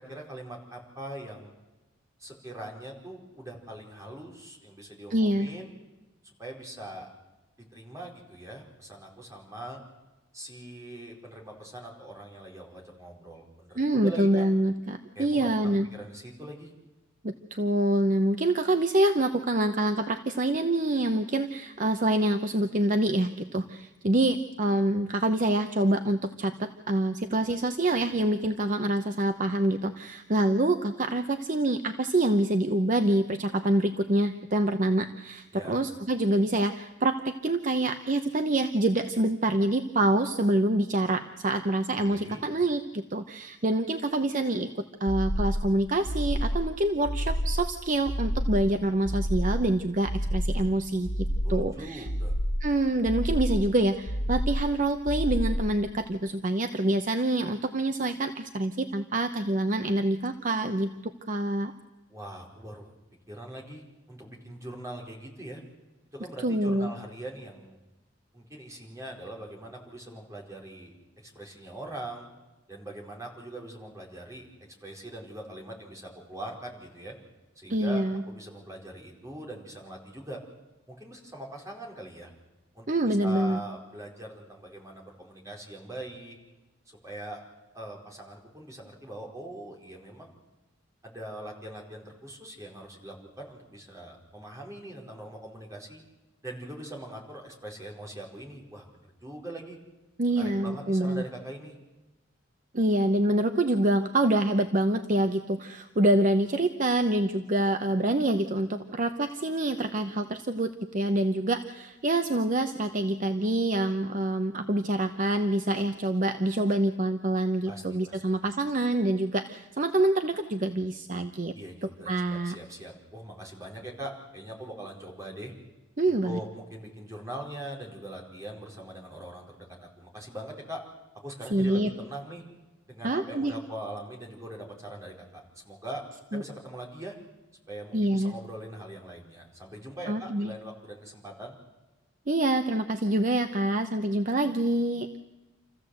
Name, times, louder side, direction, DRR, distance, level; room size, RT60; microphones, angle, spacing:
voice 1, 0.0-1.5 2.2-5.7 6.4-7.1 7.6-9.8 10.3-14.5 15.1-16.7 35.5-35.8 42.0-42.4 51.4-52.3 62.1-62.9 63.3-63.8 64.1-65.6 66.1-67.8 68.3-70.9 71.2-72.3 72.7-74.5 74.8-77.1 77.6-80.4 80.9-82.3 82.7-86.4 86.9-87.4 87.7-90.4 91.0-96.0 96.4-99.8 100.3-101.8 117.7-118.2 121.5-125.5 126.0-130.8 131.2-132.4 132.9-136.0 136.3-137.1 137.7-141.6, right 1 dB, 15° right, -1 dB, 4.7 m, -42 dB
voice 2, 5.1-5.5 13.8-15.9 17.2-44.7 45.0-52.1 52.6-61.7 66.4-66.9 77.7-78.2 82.9-83.6 100.2-101.2 102.7-121.5 122.1-122.6 126.0-126.4 131.5-131.9 133.0-133.5 136.3-136.4 137.9-138.3 140.1-140.5 142.3-145.1, right 1 dB, 40° right, 8 dB, 0.9 m, -26 dB
sound 1, 45.1-45.7 46.0-46.7 47.0-47.7 48.1-48.7 49.0-49.7 50.0-50.7 51.0-51.7 52.1-52.7 53.1-53.7 54.1-54.7 55.1-55.7, equal, 50° left, 1.6 m, -28 dB
27.5 x 15.5 x 7.9 m, 1.1 s
head